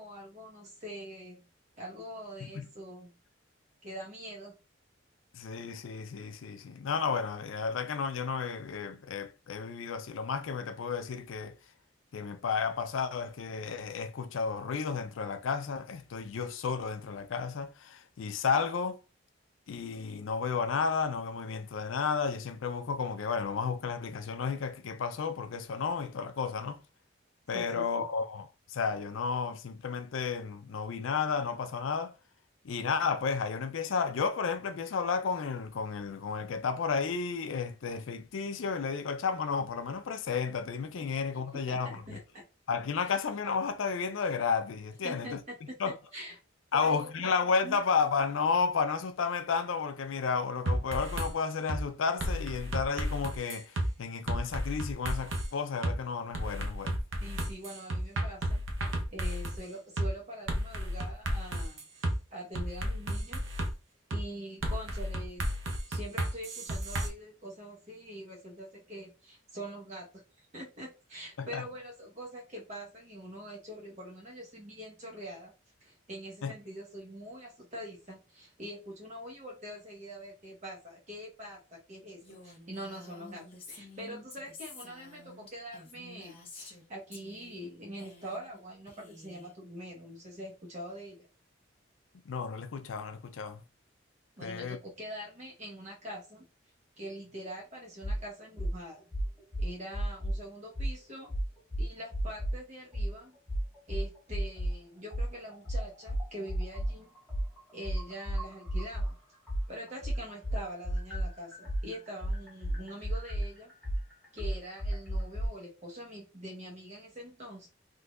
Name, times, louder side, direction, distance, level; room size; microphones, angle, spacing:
voice 1, 0.0-1.4 1.8-3.1 3.8-4.6 27.5-28.1 41.7-42.4 45.0-46.3 46.7-47.3 47.6-47.8 57.2-58.6 59.1-61.8 62.3-63.4 64.1-65.4 65.9-75.5 75.8-91.3 94.4-96.5 97.0-99.1 99.6-101.3 101.8-103.4 103.9-107.1 107.7-109.2 109.7-113.7 114.3-117.7, equal, 35° right, 1.1 m, -44 dB
voice 2, 5.3-11.6 12.1-19.0 19.7-26.8 27.5-32.1 32.6-42.2 42.7-45.4 45.8-45.9 46.7-57.0 71.4-71.6 76.4-76.5 92.3-93.6 94.4-94.8, left 5 dB, 80° left, 0.4 m, -32 dB
sound 1, 50.7-51.3 51.7-51.8 52.2-53.9 54.3-55.5 55.8-55.9 56.3-59.6 60.0-60.1 60.5-62.1 62.5-63.7 64.1-64.2 64.6-67.1, right 1 dB, 80° right, 0.7 m, -32 dB
Female speech woman speaking, 82.2-86.8 87.1-87.7 87.9-88.6 88.9-89.5, left 3 dB, 30° left, 1.0 m, -50 dB
sound 2, 98.0-98.2 98.6-98.7 99.1-100.4 100.7-100.9 101.3-102.6 102.9-103.1 103.5-104.7 105.1-109.1 109.5-115.5, right 1 dB, 5° left, 1.5 m, -32 dB
3.8 x 2.7 x 2.4 m
head